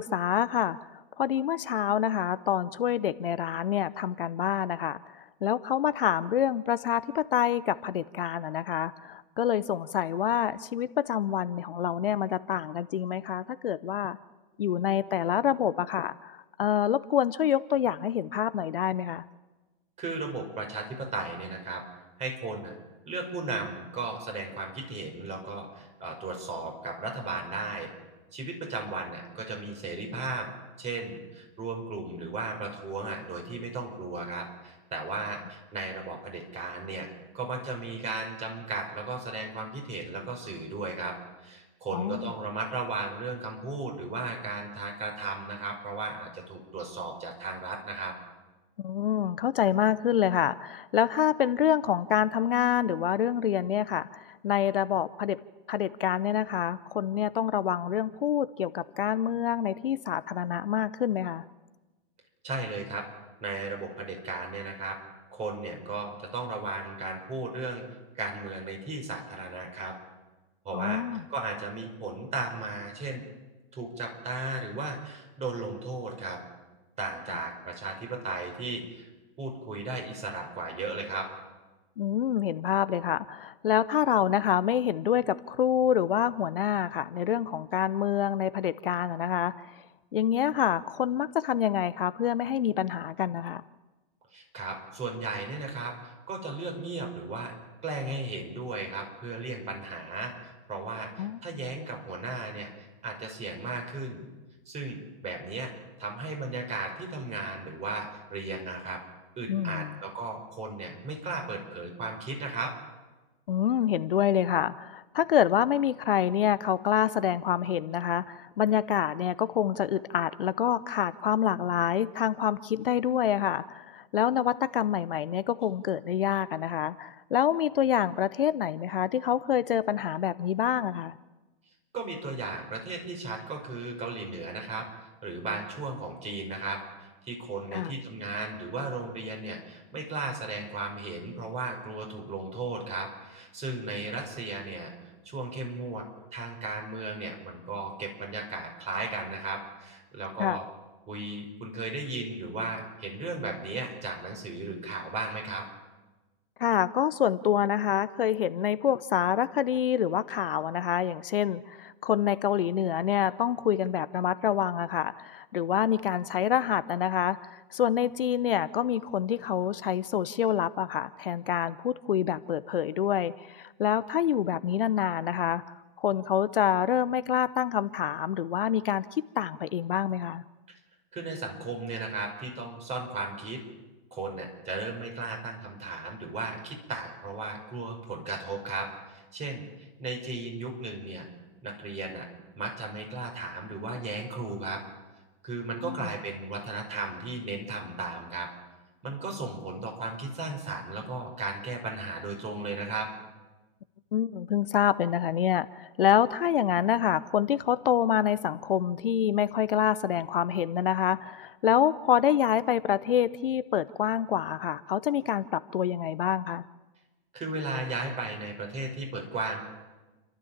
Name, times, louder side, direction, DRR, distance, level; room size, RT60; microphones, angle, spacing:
voice 1, 0.0-14.2 14.6-19.2 41.9-42.3 48.8-55.4 55.7-61.4 70.7-71.2 82.0-89.7 90.1-93.6 101.2-101.4 109.5-109.9 113.5-131.2 137.7-137.9 150.4-150.6 156.6-175.6 176.0-180.4 195.8-196.1 204.1-216.6, left 10 dB, 70° left, 15 dB, 0.8 m, -27 dB
voice 2, 20.0-21.8 22.2-22.7 23.1-27.9 28.3-30.5 30.8-48.1 62.4-63.0 63.4-65.0 65.3-67.8 68.1-69.9 70.6-71.0 71.3-73.2 73.7-76.4 77.0-79.1 79.4-81.3 94.3-97.5 97.8-100.3 100.7-104.3 104.7-105.7 106.0-109.0 109.4-112.8 131.9-134.9 135.2-144.9 145.2-146.0 146.3-150.7 151.1-155.7 181.1-183.6 184.1-191.3 191.6-192.3 192.6-194.8 195.4-198.5 199.0-203.1 217.3-219.6, right 3 dB, 25° right, 4 dB, 5.6 m, -35 dB
30.0 x 12.5 x 7.4 m, 1.2 s
hypercardioid pair, 120°, 29 cm